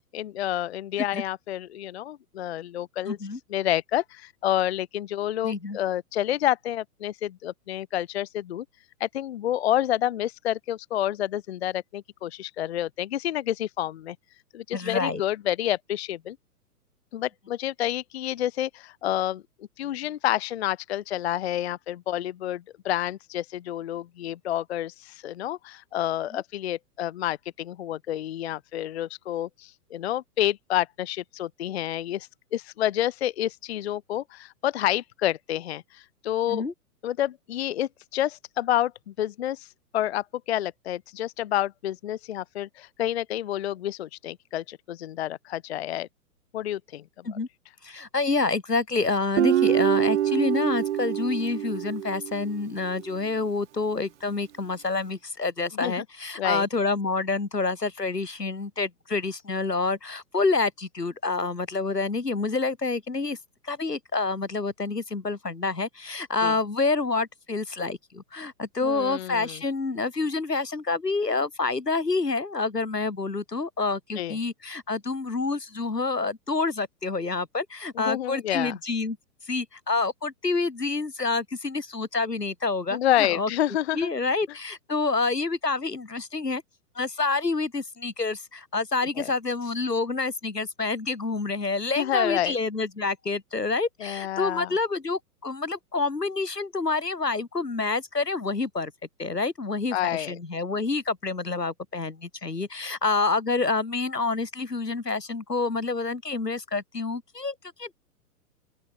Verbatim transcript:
इन अ, India या फिर you know hmm, locals हुँ। में रहकर। और लेकिन जो जी लोग हाँ। अ, चले जाते हैं अपने से अपने कल्चर से दूर, आई थिंक वो और ज्यादा मिस करके उसको और ज्यादा जिंदा रखने की कोशिश कर रहे होते हैं किसी ना किसी फॉर्म में। तो which is very right. Good, very appreciable. But मुझे बताइए कि ये जैसे फ्यूजन फैशन आजकल चला है, या फिर बॉलीवुड ब्रांड्स जैसे जो लोग ये ब्लॉगर्स नो अफिलिएट मार्केटिंग हो गई, या फिर उसको यू नो पेड पार्टनरशिप्स होती हैं, इस इस वजह से इस चीजों को बहुत हाइप करते हैं। तो हुँ। मतलब ये इट्स जस्ट अबाउट बिजनेस, और आपको क्या लगता है इट्स जस्ट अबाउट बिजनेस, या फिर कहीं ना कहीं वो लोग भी सोचते हैं कि कल्चर को जिंदा रखा जाए? What do you think hmm, about hmm. it? अ, या एग्जैक्टली अ, देखिए एक्चुअली ना आजकल जो ये फ्यूजन फैशन अ, जो है वो तो एकदम एक मसाला मिक्स अ, जैसा है। अ, Right. थोड़ा मॉडर्न, थोड़ा सा ट्रेडिशन ट्रेडिशनल और फुल एटीट्यूड, मतलब होता है ना कि मुझे लगता है कि ना कि इसका भी एक अ, मतलब होता है ना कि सिंपल फंडा है, जी। Where what feels like you. तो हम्म। फैशन फ्यूजन फैशन का भी अ, फायदा ही है अगर मैं बोलूँ तो, अ, जी। क्योंकि अ, तुम रूल्स जो है तोड़ सकते हो यहाँ पर। अ, kurti with Yeah. Jeans C a, kurti with jeans अ, किसी ने सोचा भी नहीं था होगा। Right. ओके ये राइट। तो अ, ये भी काफी इंटरेस्टिंग है। अ, साड़ी विद स्नीकर्स, अ, साड़ी के साथ वो Yes. लोग ना स्नीकर्स पहन के घूम रहे हैं, lehenga with Right. Leather jacket right. तो Yeah. मतलब जो मतलब कॉम्बिनेशन तुम्हारे वाइब को मैच करे वही परफेक्ट है राइट, वही Right. फैशन है, वही कपड़े मतलब आपको पहनने चाहिए। अ, अगर अ, मेन ऑनेस्टली फ्यूजन फैशन को मतलब होता है ना कि इम्प्रेस करती हूँ कि क्योंकि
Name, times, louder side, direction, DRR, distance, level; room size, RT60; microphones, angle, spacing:
voice 1, 0.0-3.2 3.5-8.6 9.0-14.2 14.5-16.4 17.1-19.4 19.8-36.6 37.0-39.7 39.9-46.1 46.5-47.0 55.7-56.0 56.4-56.7 66.4-66.5 68.8-69.6 74.2-74.4 78.0-78.7 82.9-84.1 89.2-89.3 92.0-92.5 94.0-94.7 99.9-100.3, left 12 dB, 45° left, 0.5 m, -29 dB
voice 2, 3.1-3.4 5.4-5.8 14.7-15.2 26.3-26.4 36.5-36.7 47.2-47.5 47.8-63.4 63.6-79.2 79.4-83.5 83.9-86.6 86.9-98.9 99.2-107.9, left 3 dB, 90° left, 1.7 m, -28 dB
Guitar, 49.4-52.7, right 12 dB, 50° right, 0.8 m, -25 dB
open air
figure-of-eight pair, 115°, 47 cm